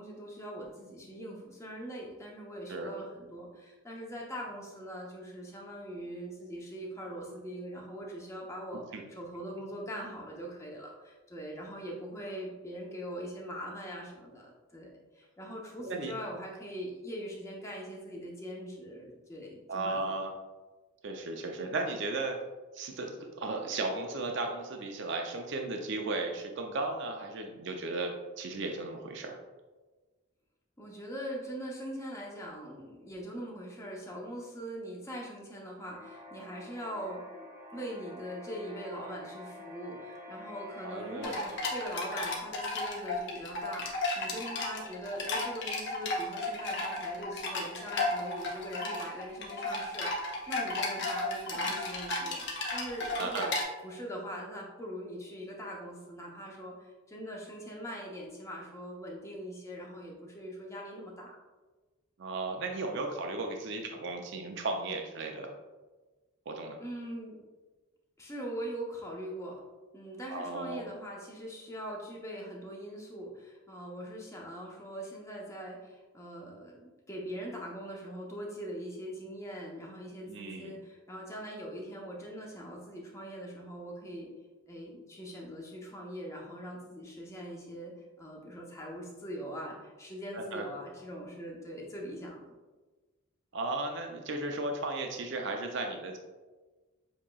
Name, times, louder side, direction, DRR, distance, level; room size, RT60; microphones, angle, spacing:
voice 1, 0.0-20.2 30.8-52.4 52.7-53.5 53.8-61.3 66.8-67.5 68.2-69.6 69.9-84.3 84.7-87.9 88.2-92.5, equal, 15° left, -2 dB, 0.7 m, -42 dB
voice 2, 19.7-20.3 21.0-22.4 22.7-29.4 40.8-41.4 53.2-53.5 62.2-65.5 66.5-66.8 70.3-70.9 80.3-80.7 90.3-90.7 93.5-96.2, right 2 dB, 55° right, 3 dB, 0.5 m, -35 dB
sound 1, 35.9-41.6, left 1 dB, 15° right, 0.9 m, -48 dB
sound 2, 41.2-53.6, left 2 dB, 55° left, 0.8 m, -34 dB
7.2 x 2.9 x 2.3 m, 1.2 s
head